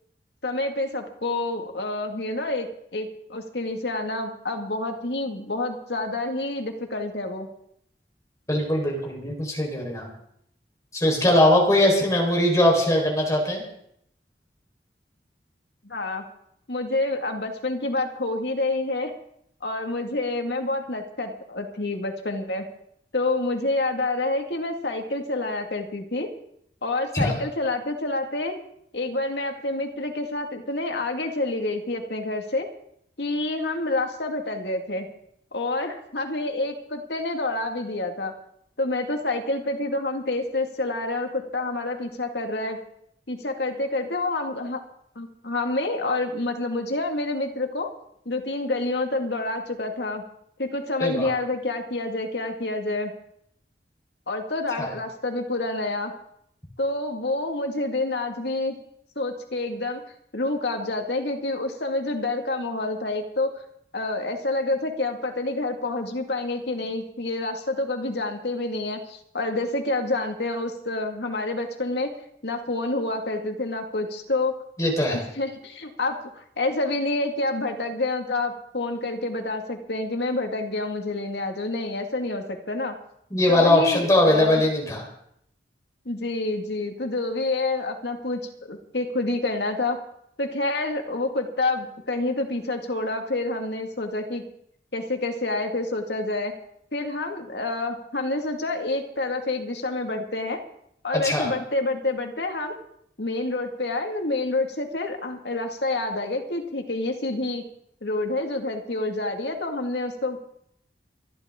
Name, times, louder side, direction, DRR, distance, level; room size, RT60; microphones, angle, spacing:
voice 1, 0.4-7.5 15.8-16.2 16.7-19.1 19.6-22.6 23.1-26.3 26.8-28.6 28.9-32.7 33.2-35.1 35.5-38.3 38.8-42.8 43.3-44.8 45.2-47.9 48.3-50.2 50.6-53.1 54.3-56.1 56.8-58.8 59.2-60.0 60.3-63.5 63.9-72.1 72.4-74.5 75.1-82.9 83.5-84.6 86.1-90.0 90.4-94.4 94.9-96.5 96.9-100.6 101.0-102.8 103.2-107.6 108.0-110.4, left 2 dB, 75° left, 4 dB, 2.0 m, -28 dB
voice 2, 8.5-10.1 10.9-13.6 27.1-27.4 51.0-51.3 54.8-54.9 74.8-75.2 83.3-85.0 101.2-101.5, left 1 dB, 20° left, 0 dB, 4.4 m, -21 dB
25.5 x 11.5 x 3.7 m, 0.71 s
head